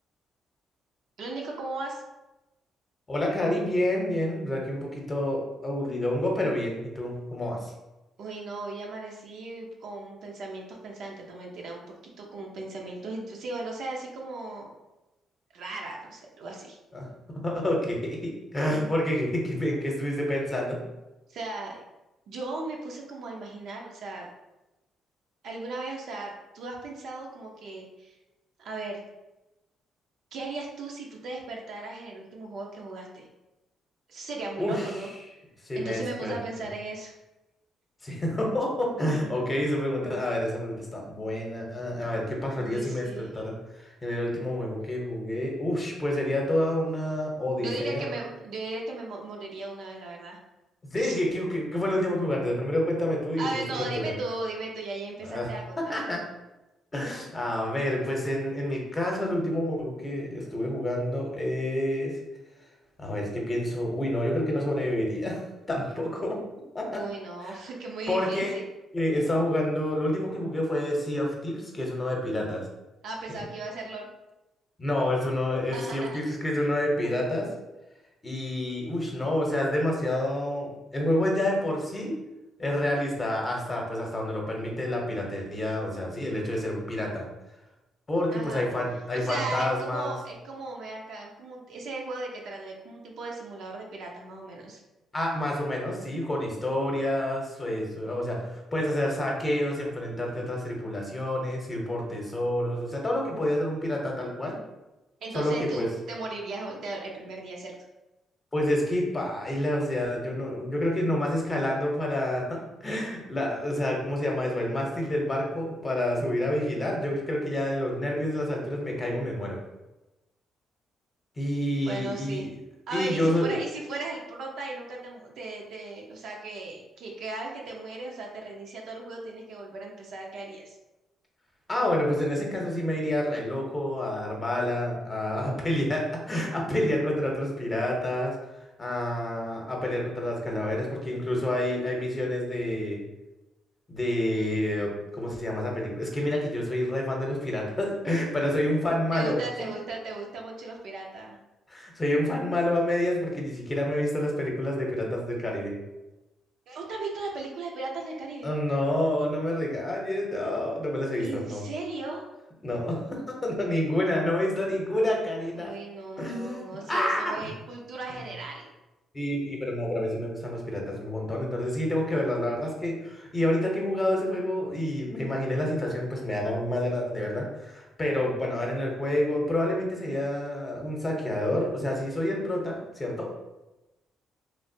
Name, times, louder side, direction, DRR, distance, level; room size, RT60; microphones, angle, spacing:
voice 1, 1.2-2.0 8.2-14.7 15.5-16.8 21.3-21.8 22.3-24.3 25.4-28.2 28.6-29.0 30.3-33.3 34.1-35.1 35.7-37.1 42.6-43.3 47.6-50.4 51.0-51.2 53.4-56.2 66.9-68.7 73.0-74.1 75.7-76.2 88.3-88.6 89.1-94.8 105.2-107.7 121.8-122.5 122.9-130.8 149.1-151.4 156.7-158.5 161.2-162.2 165.5-168.7, right 2 dB, 75° right, 0 dB, 0.6 m, -37 dB
voice 2, 3.1-7.7 16.9-17.1 17.4-18.2 18.5-20.8 34.6-34.9 35.6-36.4 38.0-48.1 50.9-53.5 53.8-54.1 55.2-55.5 55.9-56.2 56.9-62.1 63.0-65.4 65.7-66.4 66.7-67.0 67.5-67.6 68.1-68.5 68.9-72.7 73.3-73.4 74.8-77.5 78.2-82.1 82.6-87.3 88.1-90.1 95.1-104.5 105.3-105.9 108.5-119.6 121.4-122.5 122.9-123.6 131.7-138.4 138.8-143.0 143.9-149.7 151.7-155.7 158.4-161.6 162.6-163.0 163.4-165.7 166.2-167.3 169.1-183.3, left 1 dB, 25° left, -1 dB, 0.8 m, -28 dB
3.2 x 2.5 x 2.7 m, 1.0 s
cardioid pair, 90°, 0 cm